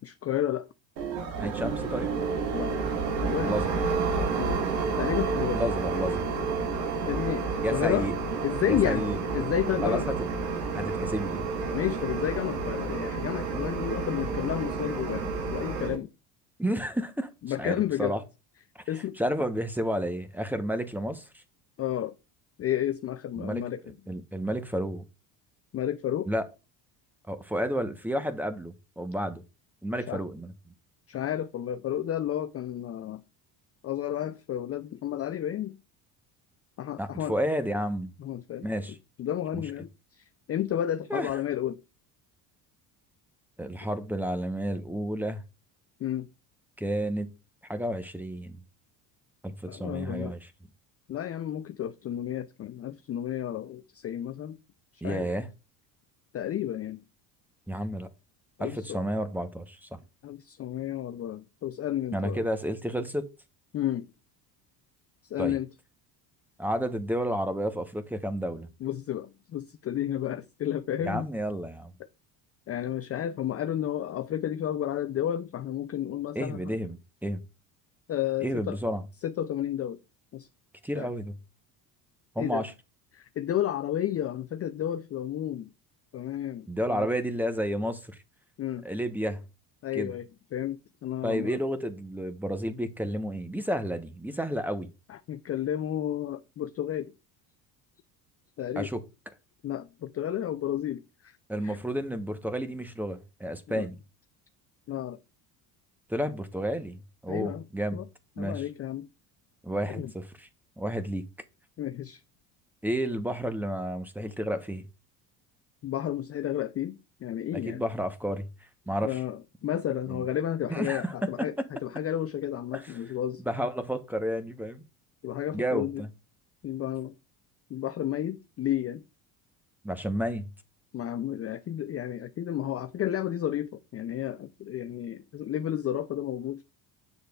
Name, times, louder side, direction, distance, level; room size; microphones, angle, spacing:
voice 1, 0.0-0.7 2.5-2.7 3.2-3.6 4.4-4.7 5.0-5.6 7.1-8.1 8.4-10.2 11.7-16.1 17.4-18.1 18.9-19.2 21.8-22.1 22.6-23.8 25.7-26.3 30.1-30.2 31.1-33.2 33.8-35.8 36.8-37.4 38.2-38.7 39.2-41.8 46.0-46.3 49.7-50.3 51.1-54.6 54.9-55.3 56.3-57.0 58.6-59.0 60.2-62.5 63.7-64.0 65.2-65.7 68.8-71.3 72.7-76.8 78.1-78.8 79.2-80.0 80.3-80.5 80.9-81.1 82.4-82.6 83.1-85.7 86.1-87.1 88.6-88.8 89.8-90.3 90.5-91.6 95.1-97.1 98.6-98.9 99.6-101.4 101.6-101.8 103.7-103.9 104.9-105.2 107.3-107.6 107.9-108.1 108.4-109.1 109.9-110.1 111.8-112.2 115.8-117.8 119.0-121.5 121.8-123.4 125.2-126.0 126.6-127.1 127.7-129.0 130.9-136.6, left 11 dB, 30° left, 0.4 m, -31 dB
sound 1, 1.0-16.0, right 4 dB, 90° right, 1.6 m, -30 dB
voice 2, 1.4-2.1 3.4-3.8 5.5-6.3 7.6-8.1 8.7-9.2 9.8-10.1 10.7-11.4 16.6-17.3 17.6-18.2 18.9-21.4 23.4-23.6 24.1-25.0 26.3-26.5 27.3-29.4 29.8-30.5 37.0-38.1 38.6-39.0 39.5-39.6 41.1-41.4 43.6-45.4 46.8-47.3 47.7-48.6 49.4-50.5 55.0-55.5 57.7-58.1 58.6-60.0 62.1-63.3 65.4-65.5 66.6-68.7 71.0-71.9 76.3-77.4 78.4-79.0 80.8-81.3 82.3-82.7 86.7-88.2 88.8-89.4 89.9-90.1 91.2-94.9 98.8-99.0 101.5-103.9 106.1-107.0 107.2-108.0 108.4-108.6 109.6-110.5 110.8-111.2 112.8-114.9 117.7-118.5 118.9-119.2 120.1-120.2 120.7-121.5 122.7-122.8 123.5-124.8 125.5-126.1 129.8-130.5, equal, 5° right, 0.9 m, -31 dB
8.0 x 6.5 x 2.4 m
hypercardioid pair, 75°, 49 cm